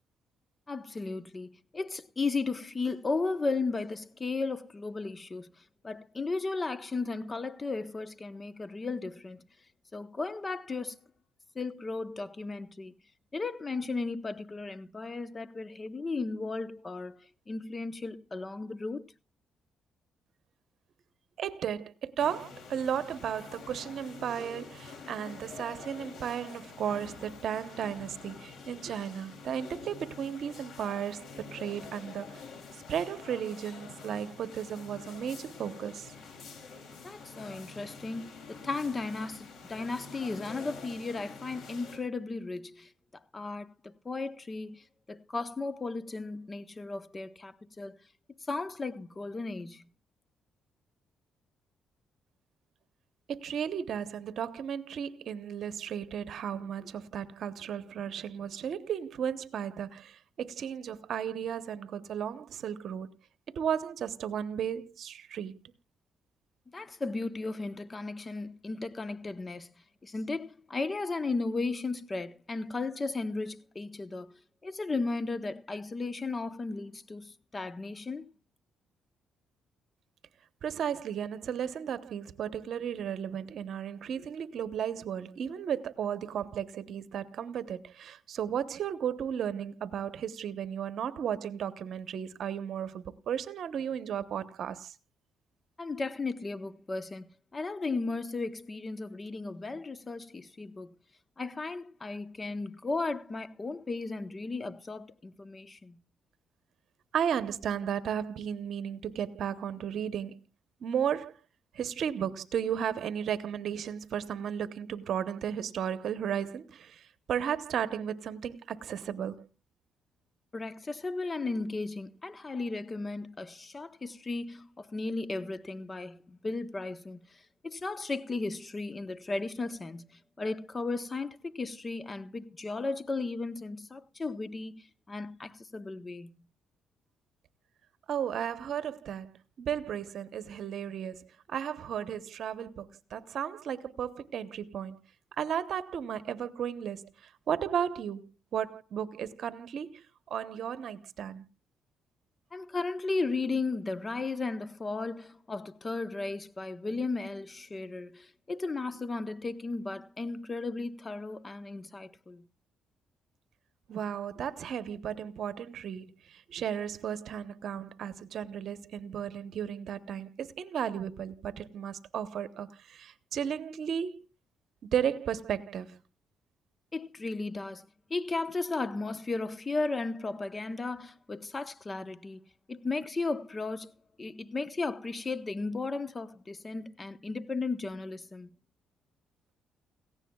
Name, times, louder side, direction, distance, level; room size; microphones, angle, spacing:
voice 1, 0.7-5.5 5.8-9.4 9.9-11.0 11.5-12.9 13.3-19.1 37.0-42.9 43.3-48.0 48.5-49.9 66.7-69.7 70.0-78.3 95.8-97.3 97.5-100.9 101.4-106.0 120.5-136.3 152.5-162.5 176.9-183.9 184.2-188.5, left 3 dB, 25° left, 0.9 m, -35 dB
voice 2, 21.4-32.4 32.9-36.1 53.3-63.1 63.5-65.6 80.6-94.9 107.1-110.5 110.8-111.3 111.7-119.5 138.1-145.0 145.4-151.5 163.9-174.3 174.8-176.0, right 8 dB, 65° right, 0.9 m, -34 dB
sound 1, 22.2-42.0, left 4 dB, 65° left, 2.9 m, -47 dB
17.5 x 16.0 x 2.3 m
cardioid pair, 90°, 0 cm